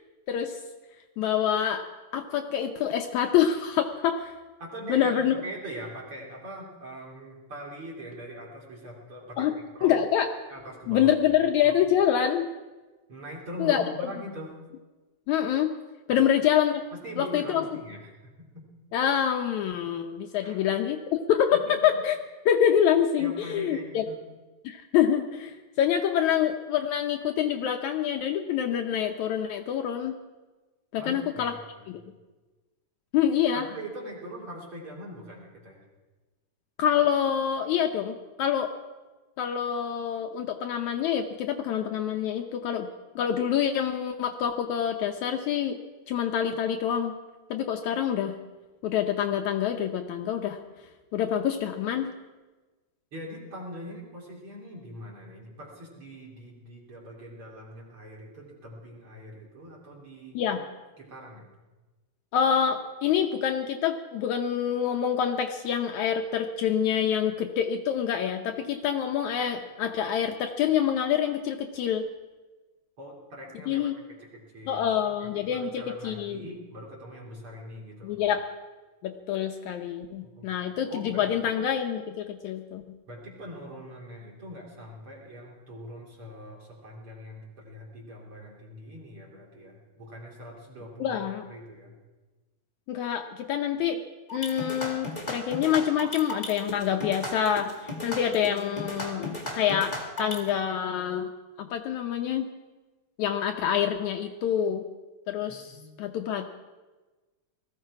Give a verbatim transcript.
Terus bawa apa kayak itu es batu Atau dia juga benar-benar. pakai itu ya, pakai apa em, tali itu yang dari atas bisa te- pakai Oh, tengkol enggak kak, ke atas ke bawah. bener-bener dia itu jalan. Naik turun Enggak, berapa orang itu? mm bener-bener jalan. Pasti ibu Waktu itu pernah aku, pusing ya. hmm, bisa dibilang gitu. Langsing. Yang paling kayak Ya, gitu. soalnya aku pernah pernah ngikutin di belakangnya dan itu benar-benar naik turun naik turun. Bahkan aku Panjang ya. kalah gitu. Hmm, iya. Padahal itu naik turun harus pegangan bukan ya kita ya? Kalau iya dong. Kalau kalau untuk pengamannya ya kita pegangan pengamannya itu. Kalau kalau dulu yang waktu aku ke dasar sih cuman tali-tali doang. Tapi kok sekarang udah udah ada tangga-tangga, udah buat tangga, udah udah bagus, udah aman. Jadi tangganya ini posisinya nih di mana nih? Di persis di di di da- bagian dalamnya air itu, di tebing air itu atau di Iya. sekitaran itu? Eh, ini bukan kita bukan ngomong konteks yang air terjunnya yang gede itu enggak ya, tapi kita ngomong air, ada air terjun yang mengalir yang kecil-kecil. Oh, treknya Jadi, lewat yang oh, kecil-kecil. oh, Nanti jadi yang baru jalan kecil-kecil. lagi, baru ketemu yang besar ini gitu. Iya, betul sekali. Nah, itu Oh, dibuatin tangga berarti yang kecil-kecil itu. berarti penurunannya itu nggak sampai yang turun se- sepanjang yang terlihat di gambar yang tinggi ini ya berarti ya. Bukannya seratus dua puluh meter Enggak, itu ya. enggak. Kita nanti hmm, trekkingnya macam-macam. Ada yang tangga biasa, nanti ada yang kayak tangga apa itu namanya? Yang ada airnya itu, terus batu-batu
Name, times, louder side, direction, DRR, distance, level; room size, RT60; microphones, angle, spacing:
voice 1, 0.3-0.6 1.2-1.8 2.1-4.3 4.9-5.4 9.4-9.5 9.8-10.3 10.9-12.5 13.6-13.8 15.3-15.7 16.1-16.8 17.2-17.8 18.9-22.2 22.5-24.0 24.6-30.2 30.9-31.5 33.1-33.7 36.8-38.7 39.4-42.9 43.2-45.8 46.1-47.1 47.5-48.3 48.8-50.6 51.1-52.1 60.4-60.6 62.3-72.1 73.7-74.0 74.7-76.4 78.0-78.4 79.0-82.8 91.0-91.4 92.9-94.0 94.3-99.9 100.2-101.3 101.6-102.5 103.2-104.8 105.3-106.4, left 9 dB, 75° left, 4 dB, 2.0 m, -26 dB
voice 2, 4.6-10.0 10.5-11.8 13.1-14.5 16.1-16.2 16.9-18.6 20.4-20.6 21.5-22.0 23.2-24.2 30.9-31.9 33.5-35.8 53.1-60.4 61.0-61.5 73.0-74.9 75.2-78.2 80.2-80.6 80.9-81.5 83.1-91.9 105.5-106.0, equal, 45° right, -4 dB, 3.4 m, -42 dB
sound 1, 94.3-100.5, left 1 dB, 20° left, 1.3 m, -35 dB
19.5 x 15.0 x 4.8 m, 1.2 s
omnidirectional pair, 3.6 m